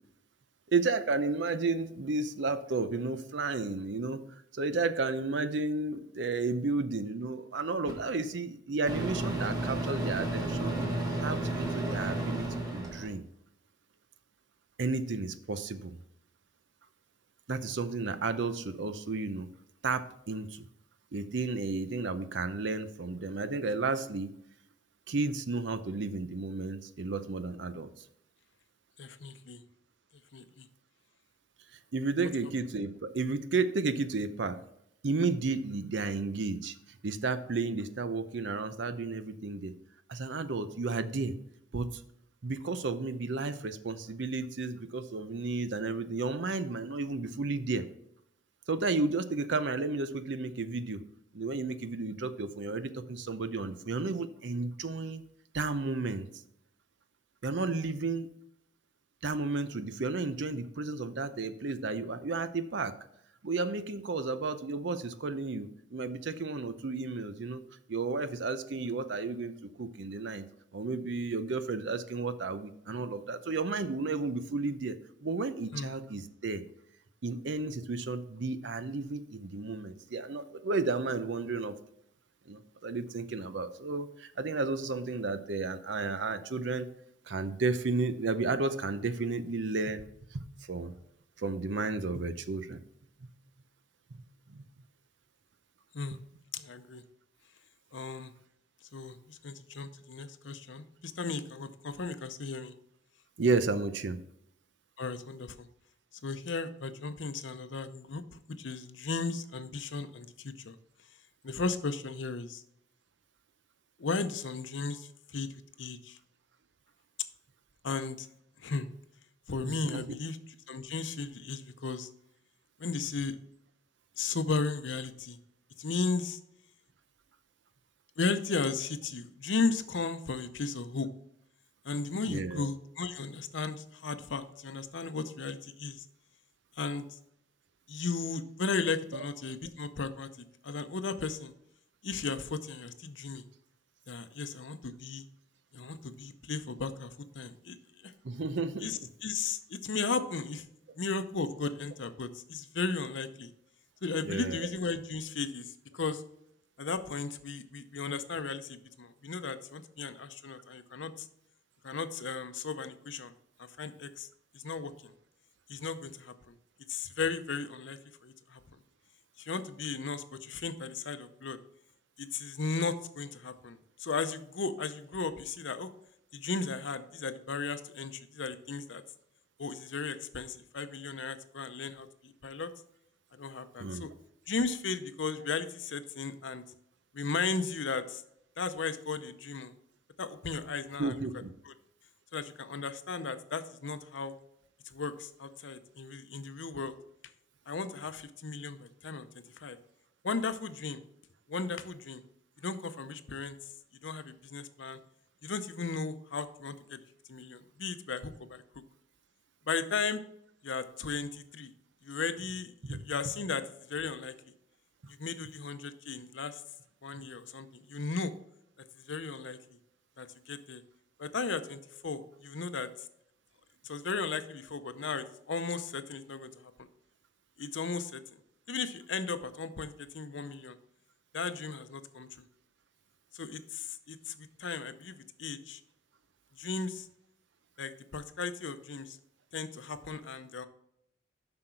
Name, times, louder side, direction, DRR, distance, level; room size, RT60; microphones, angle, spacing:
voice 1, 0.7-4.2 4.5-12.5 12.7-13.2 14.8-16.0 17.5-19.5 19.8-20.6 21.1-24.3 25.1-27.9 31.9-34.6 35.0-36.7 37.0-39.7 40.1-41.3 41.7-41.9 42.4-47.8 48.7-51.0 51.3-55.2 55.5-56.3 57.4-58.3 59.2-62.9 63.4-67.6 67.9-70.5 70.7-75.0 75.2-76.6 77.2-81.8 82.5-86.9 87.3-90.0 90.3-90.9 91.4-92.8 93.2-93.3 94.5-94.6 103.4-104.2 119.6-120.0 132.3-132.7 148.2-148.9 154.2-154.7 183.8-184.0 191.0-191.5 212.9-213.0, right 3 dB, 70° right, 12 dB, 0.6 m, -32 dB
Microwave oven, 7.9-8.0 8.9-13.1, right 1 dB, 20° right, 1.6 m, -32 dB
voice 2, 29.0-29.6 30.3-30.7 75.7-75.9 95.9-96.2 96.5-97.0 97.9-98.3 98.9-102.7 105.0-105.7 106.2-110.8 111.4-112.6 114.0-116.2 117.8-118.3 118.6-118.9 119.5-120.4 120.7-122.1 122.8-123.4 124.2-125.4 125.8-126.4 128.2-131.1 131.8-136.1 136.8-137.2 137.9-140.3 140.6-141.5 142.0-143.4 144.1-145.2 145.7-148.1 148.8-150.7 151.0-153.5 154.0-156.2 156.8-161.3 161.8-163.3 163.6-164.3 164.5-165.1 165.7-166.5 166.9-168.6 169.4-171.6 172.2-175.9 176.3-179.0 179.6-182.7 183.3-184.1 184.5-186.6 187.1-188.2 188.6-189.7 190.2-191.2 191.6-191.7 192.3-194.3 194.9-196.9 197.7-199.3 199.6-199.8 200.2-201.0 201.5-202.2 202.6-203.6 204.0-205.0 205.4-207.0 207.3-208.6 209.7-210.2 210.6-211.7 212.0-214.3 215.1-216.6 217.0-218.3 219.0-219.6 220.2-220.8 221.2-223.1 223.8-226.7 227.6-228.2 228.7-230.8 231.3-232.3 233.3-235.8 236.6-237.1 237.8-239.2 239.5-240.7, left 4 dB, 80° left, 11 dB, 0.7 m, -35 dB
7.7 x 5.9 x 4.5 m, 0.74 s
head